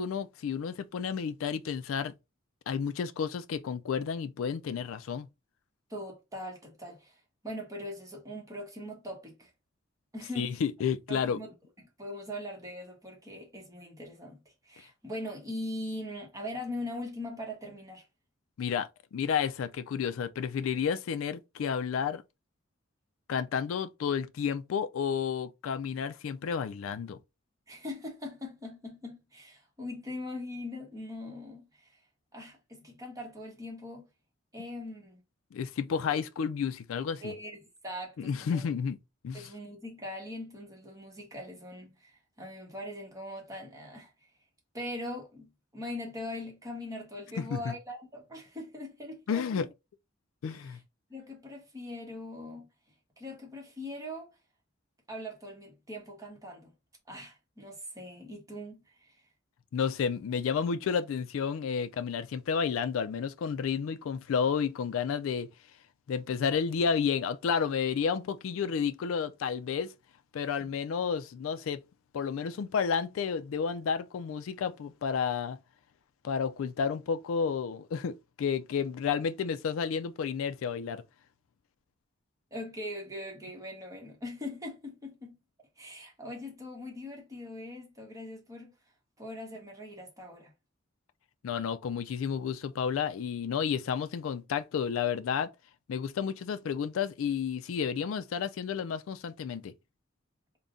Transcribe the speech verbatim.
uno, si uno se pone a meditar y pensar, hay muchas cosas que concuerdan y pueden tener razón. Total, total. Bueno, pero ese es un próximo topic. Sí, claro. Próximo topic, podemos hablar de eso porque es muy interesante. Bueno, y mm, a ver, hazme una última para terminar. Mira, mira esa, qué curiosa. ¿Preferirías tener que hablar cantando todo el tiempo o caminar siempre bailando? Uy, ¿te imaginas? No. Ah, es que cantar todo el tiempo. em, Es tipo High School Music, algo así. exacto, es como es un musical y entonces los musicales son, a mí me parecen como tan... ah. Pero imagínate bail- caminar todo el tiempo bailando. Creo que prefiero, creo que prefiero hablar todo el mi- tiempo cantando. Ah, no sé. ¿Y tú? No sé, me llama mucho la atención eh, caminar siempre bailando, al menos con ritmo y con flow y con ganas de, de empezar el día bien. Ah, claro, me vería un poquillo ridículo tal vez, pero al menos, no sé, por lo menos un parlante debo andar con música pu- para, para ocultar un poco que, que realmente me está saliendo por inercia bailar. Ok, ok, ok, bueno, bueno. Oye, estuvo muy divertido esto. Gracias por, por hacerme reír hasta ahora. No, no, con muchísimo gusto, Paula. Y no, y estamos en contacto. La verdad, me gustan mucho estas preguntas y sí, deberíamos estar haciéndolas más constantemente.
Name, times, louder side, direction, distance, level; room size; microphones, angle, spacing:
voice 1, 0.0-2.1 2.7-5.3 10.4-11.4 18.6-22.2 23.3-27.2 35.5-37.3 38.2-39.0 39.2-39.5 47.5-47.7 49.3-49.7 50.4-50.8 59.7-65.5 66.1-69.9 70.3-71.8 72.1-75.6 76.2-81.0 91.4-95.5 95.9-99.7, left 6 dB, 85° left, 0.3 m, -31 dB
voice 2, 5.9-7.1 7.4-9.5 10.1-10.6 11.1-11.5 12.0-14.4 14.6-18.1 27.7-31.9 32.3-34.0 34.5-35.2 37.2-38.6 39.3-44.1 44.7-49.7 50.4-50.7 51.1-52.7 53.2-54.3 55.1-56.7 57.1-59.1 82.5-85.4 85.8-88.7 89.2-90.5, left 1 dB, 15° right, 1.2 m, -41 dB
3.6 x 2.2 x 3.8 m
head